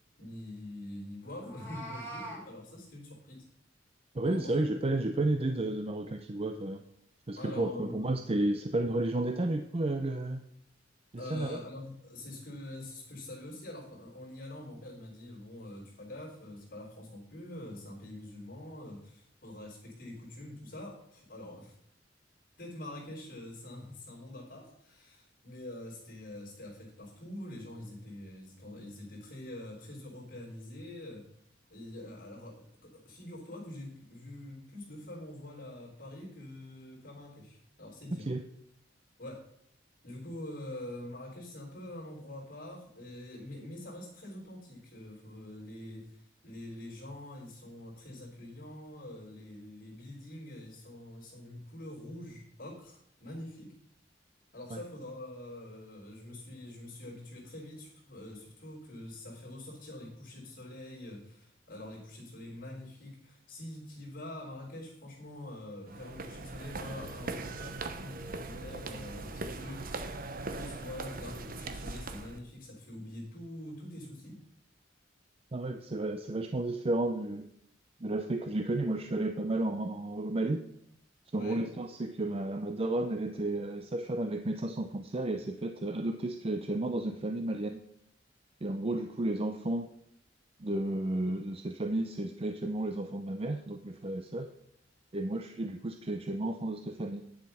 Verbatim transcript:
Ils boivent. Alors ça, c'était une surprise. Ah ouais, c'est vrai que j'ai pas, j'ai pas une idée de, de Marocains qui boivent. euh, parce que pour, Alors, pour moi, c'était, c'est pas une religion d'État, du coup, euh, le- l'islam Euh, là-bas? alors, c'est ce que, c'est ce que je savais aussi. Alors, euh, en y allant, mon père il m'a dit, bon, euh, tu feras gaffe, euh, c'est pas la France non plus, euh, c'est un pays musulman, euh, faudra respecter les coutumes, tout ça. Pff, Alors, peut-être Marrakech, euh, c'est un, c'est un monde à part, mais euh, c'était, euh, c'était la fête partout. Les gens, ils étaient, ils étaient, ils étaient très, euh, très européanisés. euh, et, euh, alors, figure-toi que j'ai vu plus de femmes en voile à Paris que, qu'à Marrakech. Alors, c'est Ok. dire. Ouais. Du coup, euh, Marrakech, c'est un peu un endroit à part, et- mais, mais ça reste très authentique. Euh, les, les, les gens, ils sont très accueillants, euh, les, les buildings, ils sont, ils sont d'une couleur rouge, ocre, magnifique. Alors ça, Ouais. faudra, euh, je me suis, je me suis habitué très vite, surtout, euh, surtout que ça fait ressortir les couchers de soleil. euh, Alors les couchers de soleil magnifiques. Si tu y vas à Marrakech, franchement, euh, faire un coucher de soleil, va, va voir ça, franchement, tu vas te faire euh, plaisir. Juste voilà, voir les couchers de soleil, c'est magnifique, ça te fait oublier tout, tous tes soucis. Ah ouais, c'est va- c'est vachement différent du, de l'Afrique que j'ai connue. Moi, je suis allé pas mal en, en- au Mali. Parce qu'en gros, Ouais. l'histoire, c'est que ma, ma daronne, elle était euh, sage-femme avec Médecins sans frontières et elle s'est faite euh, adopter spirituellement dans une famille malienne. Et en gros, du coup, les enfants de, de cette famille, c'est spirituellement les enfants de ma mère, donc mes frères et sœurs. Et moi, je suis du coup spirituellement enfant de cette famille.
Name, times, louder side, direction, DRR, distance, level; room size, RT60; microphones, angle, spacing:
voice 1, 0.2-3.4 4.2-4.6 7.4-8.1 11.2-21.8 22.6-31.2 31.7-38.3 39.2-39.4 40.0-53.7 54.5-70.2 70.5-74.4 81.3-81.7, left 1 dB, 50° left, -6 dB, 3.8 m, -45 dB
Meow, 1.3-2.4, right 1 dB, 10° left, 4.2 m, -42 dB
voice 2, 4.1-6.8 7.3-10.4 11.3-11.6 38.3-38.4 54.7-54.8 75.5-77.5 78.0-80.6 81.3-87.8 88.6-89.9 90.6-94.5 95.1-97.2, right 2 dB, 30° right, 6 dB, 0.6 m, -32 dB
sound 1, 65.9-72.4, right 3 dB, 50° right, 1.0 m, -40 dB
9.6 x 7.5 x 5.6 m, 0.72 s
head